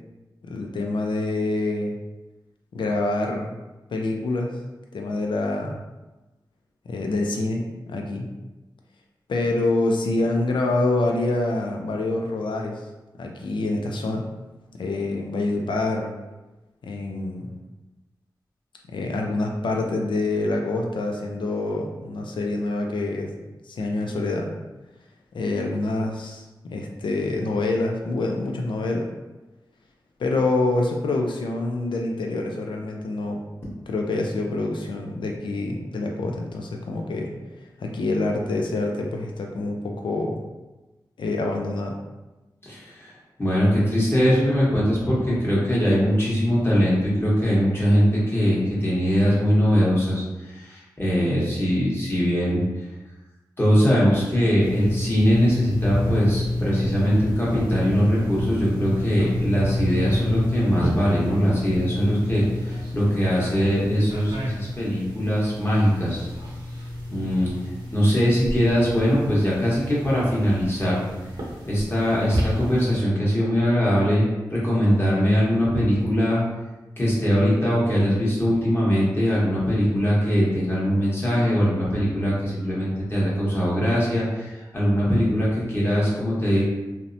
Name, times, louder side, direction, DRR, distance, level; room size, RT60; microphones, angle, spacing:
voice 1, 0.4-2.0 2.7-3.6 3.9-4.5 4.9-5.8 6.9-8.3 9.3-12.8 13.2-14.2 14.8-16.1 16.8-17.5 18.9-23.3 23.7-24.5 25.3-29.1 30.2-33.4 33.9-37.3 37.8-40.4 41.2-42.0, left 2 dB, 80° left, 1 dB, 0.4 m, -26 dB
voice 2, 42.7-43.1 43.4-52.6 53.6-66.2 67.1-67.5 67.9-71.0 71.7-76.4 77.0-86.6, equal, 30° left, -7 dB, 1.1 m, -21 dB
sound 1, 54.6-73.0, left 1 dB, 70° right, 0.7 m, -29 dB
2.7 x 2.0 x 2.6 m, 1.1 s
cardioid pair, 45°, 8 cm